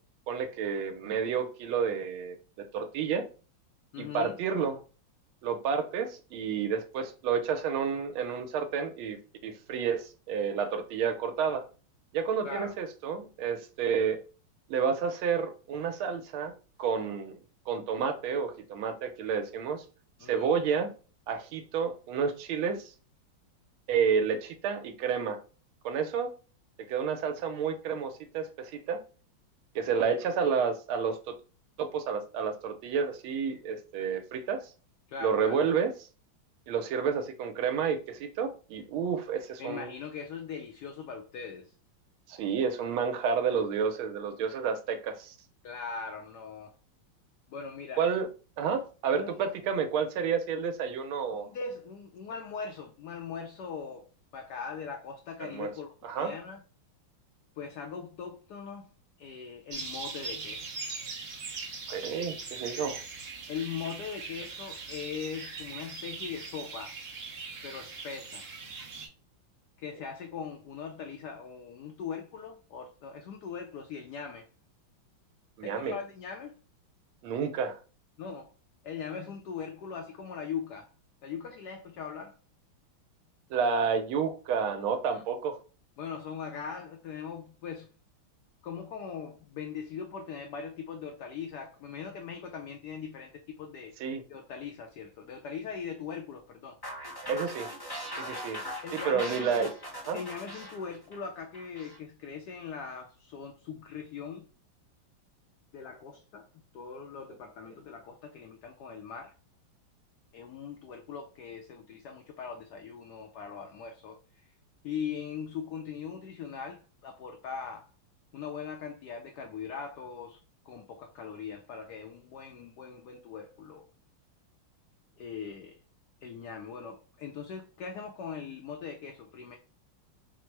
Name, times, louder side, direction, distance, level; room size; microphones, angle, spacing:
voice 1, 0.3-3.3 4.0-4.8 5.4-11.7 12.1-14.2 14.7-16.5 16.8-17.4 17.7-19.8 20.3-20.9 21.3-22.9 23.9-25.4 25.8-26.3 26.9-29.0 29.7-31.4 31.8-34.7 35.2-35.9 36.7-39.9 42.3-45.3 48.0-48.3 48.6-51.5 55.4-55.7 56.0-56.3 61.9-63.0 75.6-76.0 77.2-77.8 83.5-85.6 94.0-94.2 97.2-97.7 98.2-98.6 98.9-99.7 100.1-100.2, right 6 dB, 80° right, 1.5 m, -30 dB
voice 2, 3.9-4.4 12.4-12.7 20.2-20.5 35.1-35.6 39.6-41.7 45.6-46.7 47.5-48.0 49.1-49.5 51.4-54.1 54.3-56.6 57.6-58.9 59.2-60.8 63.5-67.0 67.6-68.4 69.8-74.5 75.6-76.6 78.2-78.5 78.8-80.9 81.2-82.3 85.1-85.2 86.0-87.9 88.6-93.9 94.3-96.8 98.8-99.7 100.1-104.5 105.7-106.5 106.7-109.3 110.3-114.4 114.8-117.9 118.3-123.9 125.2-125.8 126.2-129.6, left 6 dB, 75° left, 0.9 m, -40 dB
sound 1, 59.7-69.1, right 4 dB, 50° right, 0.7 m, -41 dB
sound 2, 96.8-102.0, equal, 30° left, 0.4 m, -40 dB
4.4 x 2.0 x 4.4 m
omnidirectional pair, 2.3 m